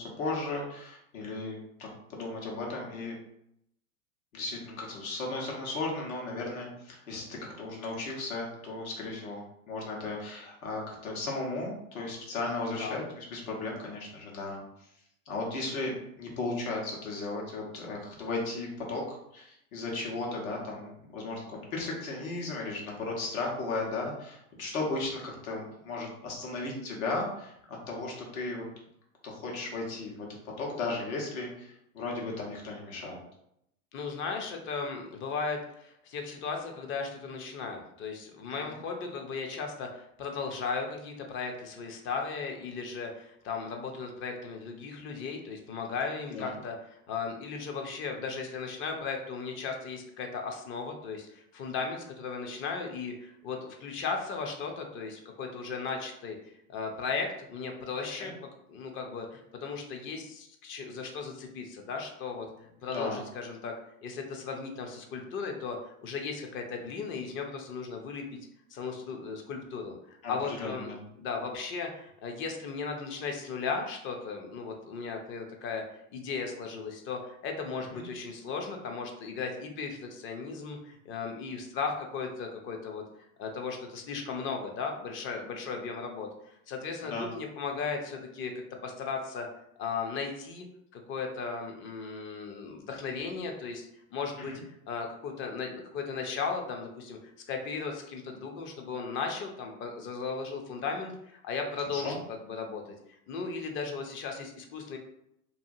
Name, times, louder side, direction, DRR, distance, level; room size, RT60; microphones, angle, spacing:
voice 1, 0.0-3.2 4.3-14.6 15.3-28.6 29.2-30.3 30.6-33.2 38.6-38.8 46.3-46.5 58.2-58.3 62.9-63.2 70.2-71.0 77.9-78.1 87.0-87.3 94.5-94.6 101.9-102.2, left 3 dB, 80° left, -2 dB, 1.1 m, -35 dB
voice 2, 12.7-13.0 33.9-56.4 56.7-58.3 58.7-62.5 62.8-63.7 64.0-68.4 68.7-70.0 70.3-75.8 76.1-83.0 83.4-88.5 88.8-89.5 89.8-90.7 90.9-94.6 94.9-97.2 97.5-102.8 103.3-105.0, left 5 dB, 30° left, 3 dB, 0.5 m, -36 dB
2.7 x 2.4 x 2.6 m, 0.76 s
hypercardioid pair, 105°, 42 cm